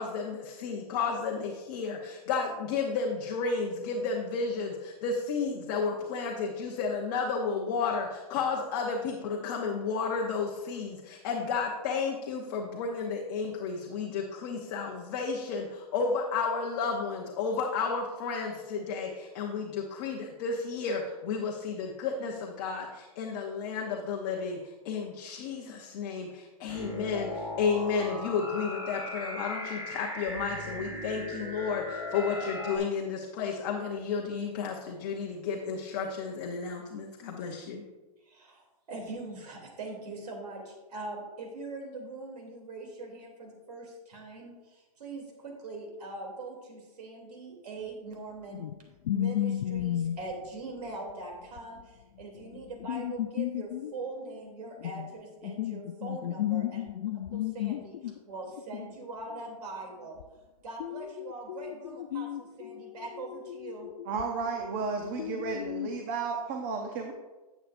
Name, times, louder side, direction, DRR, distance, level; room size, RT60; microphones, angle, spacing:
voice 1, 0.0-37.8, left 5 dB, 30° left, 0 dB, 0.8 m, -32 dB
sound 1, 26.7-32.8, left 1 dB, 5° right, 2.3 m, -38 dB
voice 2, 38.2-48.6 49.1-56.8 57.3-60.2 60.6-63.9, right 2 dB, 80° right, 0 dB, 3.0 m, -42 dB
sound 2, 48.1-48.2 48.5-48.8 49.0-50.4 50.7-50.8 51.0-51.1 51.6-55.1 55.4-58.2 58.6-59.4 60.2-60.3 60.8-65.9, left 11 dB, 65° left, 0.4 m, -34 dB
voice 3, 64.1-67.1, right 4 dB, 25° right, 3 dB, 0.6 m, -33 dB
11.0 x 8.0 x 2.6 m, 1.2 s
hypercardioid pair, 165°, 20 cm